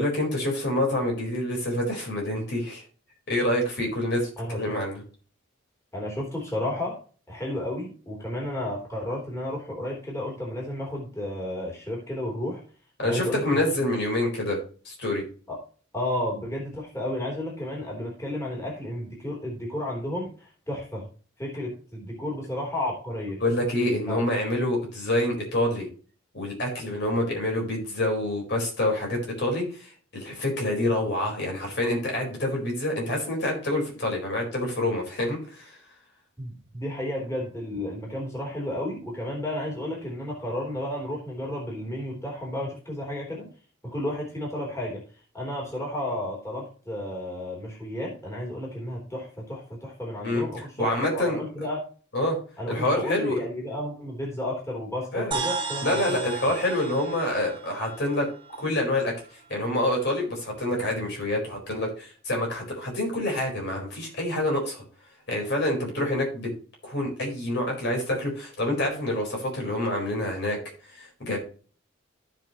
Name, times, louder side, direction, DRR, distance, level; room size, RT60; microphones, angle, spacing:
voice 1, 0.0-2.8 3.3-5.0 13.0-14.6 14.8-15.2 23.4-25.9 26.3-35.8 50.2-50.4 50.8-51.4 52.1-52.4 52.7-53.4 55.1-55.4 55.8-64.8 65.3-66.5 66.8-70.6 70.9-71.4, left 1 dB, 55° left, 0 dB, 4.4 m, -27 dB
voice 2, 4.4-4.7 5.9-7.0 7.3-12.6 13.0-13.7 15.5-15.6 15.9-21.1 21.4-23.4 24.1-24.2 36.4-43.5 43.8-45.0 45.3-51.8 52.6-56.2, left 1 dB, 15° left, -3 dB, 3.4 m, -32 dB
sound 1, 55.3-59.1, right 4 dB, 25° right, 1.8 m, -34 dB
15.0 x 5.7 x 3.0 m, 0.39 s
head